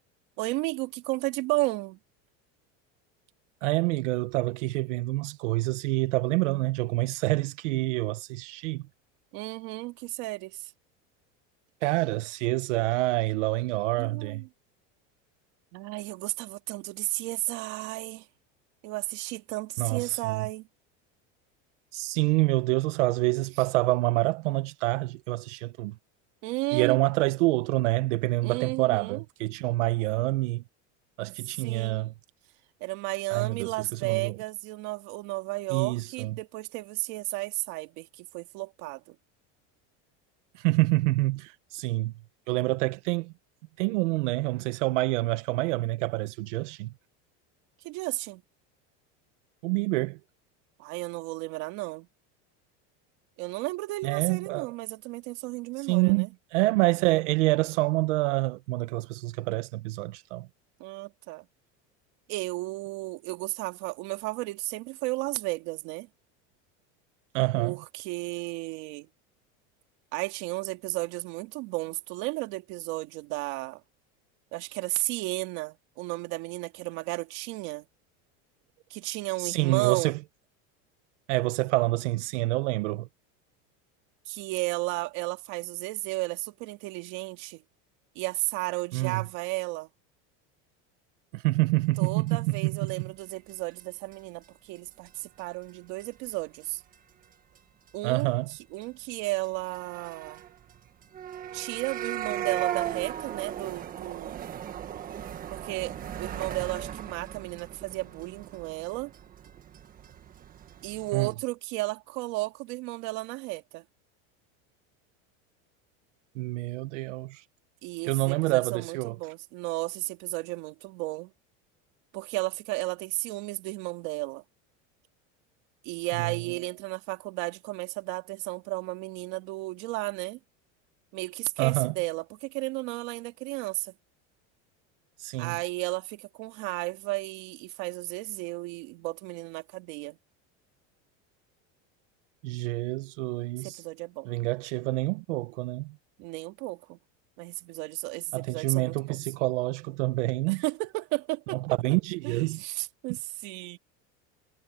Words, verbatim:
Oi, amigo, que conta de bom? Aí, amiga, eu tava aqui revendo umas coisas e tava lembrando, né, de algumas séries que eu assisti. Uhum, que séries? Cara, C S I, Law and Order. Hum. Ai, eu gostava tanto de C S I. Eu assisti tanto Nossa, C S I. sim, meu Deus do céu, às vezes passava uma maratona de tarde, eu assistia tudo. E era um Hum, atrás do outro, né, dependendo da temporada. uhum, Porque tinha o Miami, acho que tinha. sim. Era Ai, meu Miami, Deus, eu Las esqueci o nome do. Vegas e o Nova, o Nova York. E Isso. depois teve o C S I Cyber, que foi flopado. Sim. Eu lembro até que tem, tem um, né? Eu não sei se é o Miami, eu acho que é o Miami, né? Que aparece o Justin. Que Justin? O Bieber. Ai, eu não vou lembrar, não. Eu não lembro dele na É, série, não, mas eu também tenho sorrinho de memória, sim, né? é, mas é, ele era só uma, da, uma daquelas pessoas que aparece no episódio e tal. Ah, tá. Eu, eu gostava. O meu favorito sempre foi o Las Vegas, né? Aham. Porque. Ai, tinha uns episódios muito bons. Tu lembra do episódio da. Eu acho que era Siena, o nome da menina, que era uma garotinha, que tinha um Sim, irmão, você, é, você falando assim de cena, eu lembro. que ela, ela faz o Zezéu, ela é super inteligente, e a Sarah Hum. odiava ela. Toda vez eu lembro dos episódios dessa menina, porque eles participaram de dois episódios. Um Aham. que, um que ela tira do irmão dela da reta, né? Do, do... Porque o irmão dela acho que mata a menina que fazia bullying com ela. E o Hum. outro que ela coloca o do irmão dela na reta. Meu Deus. E Eu esses não episódios lembrava são desse muito outro. bons. Nossa, esse episódio é muito bom. Porque ela fica, ela tem ciúmes do irmão dela. E aí ele Hum. entra na faculdade e começa a dar atenção pra uma menina do de lá, né? Meio que esquece Aham. dela, porque querendo ou não, ela ainda é criança. Sim. Aí ela fica com raiva e, e faz o zezéu e, e bota o menino na cadeia. Esse Jesus. episódio é bom. Vingativa nem um pouco, né? Nem um pouco. Mas esse episódio, só- esses episódios são muito Atendimento bons. psicológico também não tava em dias. Sim.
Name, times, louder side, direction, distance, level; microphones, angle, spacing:
voice 1, 0.4-2.0 9.3-10.7 14.0-14.5 15.7-18.3 18.8-20.7 26.4-27.0 28.4-29.2 31.6-32.0 32.8-39.2 47.8-48.4 50.8-52.1 53.4-56.3 60.8-61.5 62.3-66.1 67.6-69.1 70.1-73.8 74.5-77.9 78.9-80.1 84.3-87.6 88.2-89.9 92.0-96.8 97.9-98.3 98.7-100.4 101.5-104.4 105.5-109.1 110.8-113.8 117.8-121.3 122.1-124.4 125.8-130.4 131.1-133.9 135.4-140.2 143.6-144.3 146.2-147.0 147.4-149.2 150.5-151.6 152.2-153.8, right 22 dB, 55° right, 2.3 m, -33 dB
voice 2, 3.6-8.8 11.8-14.4 19.8-20.5 21.9-25.9 26.7-30.6 31.2-32.1 33.3-34.4 35.7-36.3 40.5-42.1 42.5-43.3 43.8-46.9 49.6-50.2 54.0-54.7 55.8-60.5 67.3-67.8 79.4-80.2 81.3-83.1 88.9-89.2 91.3-93.1 98.0-98.5 111.1-111.3 116.3-117.4 118.0-119.2 126.2-126.4 131.6-131.9 135.2-135.6 142.4-143.8 144.3-145.9 148.3-150.6 151.5-152.6, right 20 dB, 85° right, 1.1 m, -27 dB
sound 1, 92.3-92.4 92.6-92.7 92.9-93.0 93.2-93.3 93.5-93.6 93.8-93.9 94.1-94.5 94.8-94.9 95.1-95.2 95.4-95.6 96.0-96.1 96.3-97.0 97.2-97.6 97.9-98.0 98.2-98.3 98.5-98.6 98.8-98.9 99.1-99.2 99.4-111.3, right 10 dB, 25° right, 1.5 m, -37 dB
cardioid pair, 170°, 35 cm